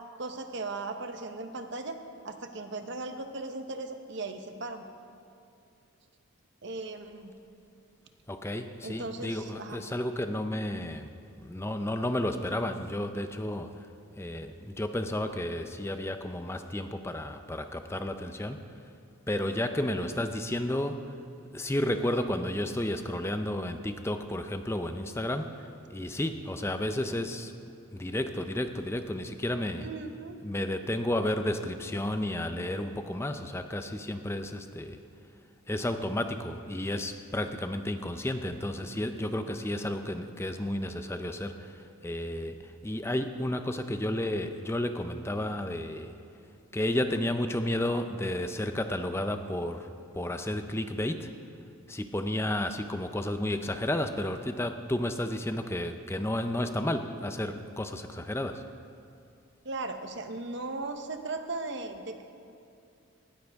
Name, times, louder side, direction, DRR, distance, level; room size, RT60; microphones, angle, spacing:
voice 1, 0.2-2.0 2.2-4.8 6.6-7.3 8.8-9.8 29.8-30.4 59.6-62.2, right 3 dB, 55° right, 6 dB, 0.9 m, -37 dB
voice 2, 8.3-11.1 11.4-13.9 14.2-18.8 19.3-21.2 21.5-27.5 27.9-29.9 30.4-35.0 35.7-46.2 46.7-51.3 51.9-58.6, left 1 dB, 10° left, 8 dB, 0.5 m, -32 dB
18.5 x 13.0 x 3.5 m, 2.5 s
head